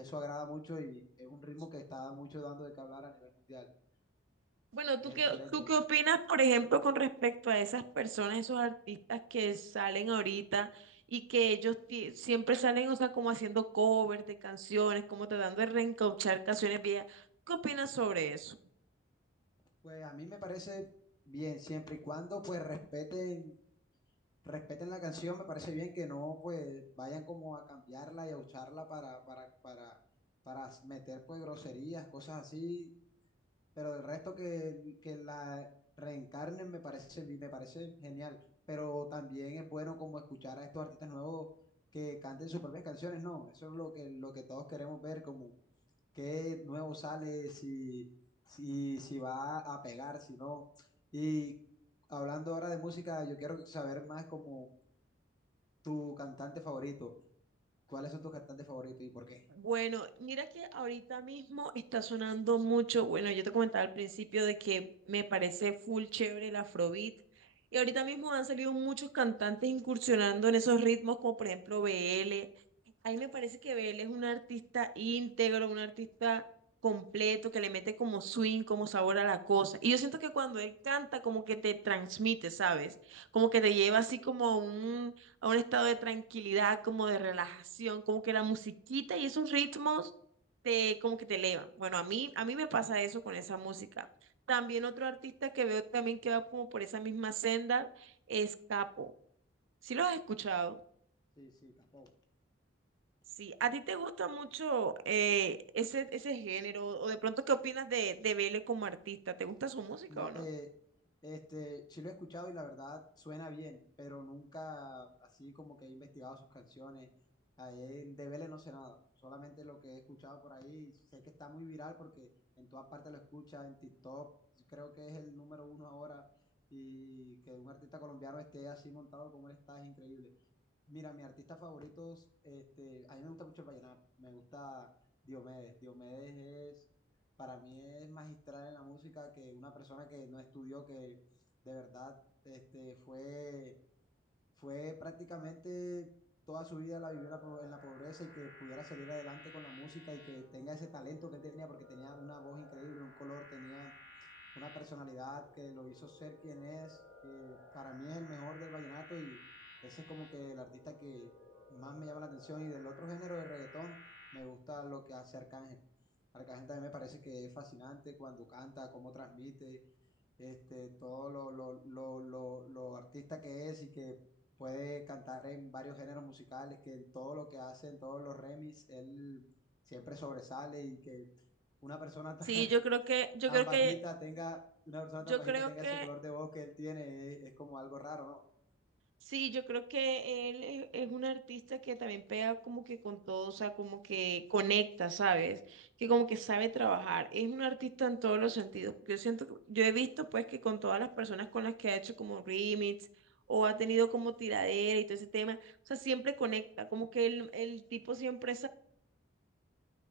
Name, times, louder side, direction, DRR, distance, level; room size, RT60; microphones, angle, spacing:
voice 1, 0.0-3.7 5.0-5.7 19.8-20.9 21.3-23.6 24.4-30.0 30.4-32.9 33.8-35.7 36.0-38.4 38.7-41.5 41.9-45.5 46.1-48.0 48.5-50.9 51.1-51.5 52.1-54.7 55.8-57.1 57.9-59.4 101.4-102.1 110.1-110.7 111.2-117.1 117.6-122.3 122.6-124.3 124.7-126.2 126.7-130.3 130.9-134.9 135.2-136.8 137.4-141.2 141.6-142.2 142.4-143.7 144.6-146.1 146.5-153.9 154.6-159.4 159.8-161.3 161.7-164.0 164.3-165.8 166.3-169.8 170.4-174.2 174.6-179.4 179.9-181.3 181.8-182.7 183.5-184.6 184.9-188.4, left 1 dB, 20° left, 5 dB, 0.8 m, -45 dB
voice 2, 4.7-10.7 11.1-18.6 59.6-67.1 67.7-72.5 73.0-76.4 76.8-85.1 85.4-90.1 90.6-94.1 94.5-99.1 99.8-100.8 103.4-110.4 182.5-183.9 185.3-186.1 189.3-203.0 203.5-205.6 205.9-208.7, right 6 dB, 85° right, 12 dB, 0.5 m, -33 dB
sound 1, 146.9-164.4, left 2 dB, 65° left, 2.6 m, -57 dB
12.5 x 5.8 x 2.4 m, 0.67 s
head